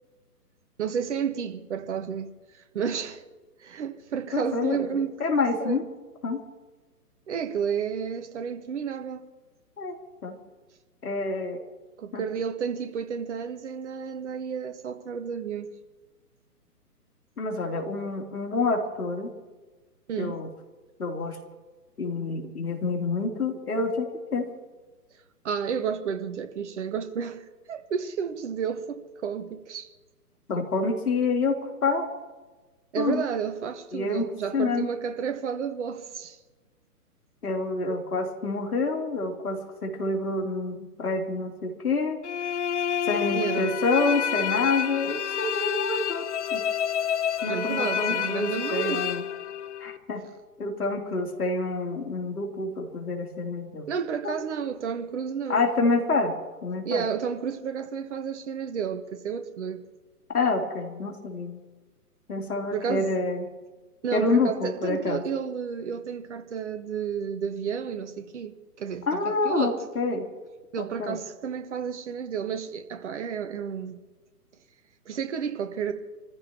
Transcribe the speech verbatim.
Não sei se é antigo, para trás nisso, mas por acaso Olha, lembro-me de é mais um. Hã? É, aquilo é a história interminável. É, qualquer dia ele tem tipo oitenta anos e ainda anda aí a saltar dos aviões. Mas olha, um, um bom ator que hum. eu, eu gosto e, e admiro muito é o Jackie Chan. Ah, eu gosto bem do Jackie Chan, gosto bem dos filmes dele, são cómicos. São cómicos e é ele que faz. É verdade, ele faz tudo. É já partiu uma catrefada de ossos. Ele, ele quase que morreu, ele quase que se equilibrou no prédio não sei o quê, sem proteção, sem nada. É verdade, o Tom Cruise tem um, um duplo para fazer as cenas dele. Não, por acaso não, o Tom Cruise não. Ah, também faz? Também faz. Yeah, o Tom Cruise por acaso também faz as cenas dele, porque esse é outro doido. Ah, ok, não sabia. Pensava por acaso, que era. Não, era um por acaso, duplo, por acaso. Ele, ele, ele tem carta de, de avião e não sei o quê. Quer dizer, carta ah, de piloto. Ok. Ele por acaso okay. também faz as cenas dele, mas epá, é, é um. Por isso é que eu digo, qualquer.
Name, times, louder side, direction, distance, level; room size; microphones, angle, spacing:
voice 1, 0.8-2.3 2.7-3.2 3.6-5.2 5.6-5.8 7.3-9.3 12.0-15.7 20.1-20.4 25.4-27.4 27.7-29.9 32.9-36.4 43.3-43.7 47.5-49.1 53.9-55.6 56.8-59.8 62.7-63.1 64.0-69.8 70.7-74.0 75.0-75.9, right 7 dB, 45° right, 1.5 m, -31 dB
voice 2, 4.3-5.8 6.2-6.4 9.8-10.0 10.2-10.4 11.0-11.6 12.1-12.2 17.4-19.3 20.2-20.5 21.0-21.4 22.0-24.5 30.5-32.1 33.0-33.2 33.9-34.3 34.5-34.9 37.4-42.2 43.1-46.6 47.4-49.2 49.8-50.2 50.6-53.9 54.2-54.4 55.5-56.3 56.6-57.0 60.3-61.6 62.3-63.4 64.1-65.2 69.1-70.3 70.8-71.2, left 3 dB, 65° left, 3.6 m, -27 dB
sound 1, 42.2-50.0, left 8 dB, 50° left, 0.7 m, -29 dB
27.5 x 15.0 x 3.0 m
figure-of-eight pair, 135°, 47 cm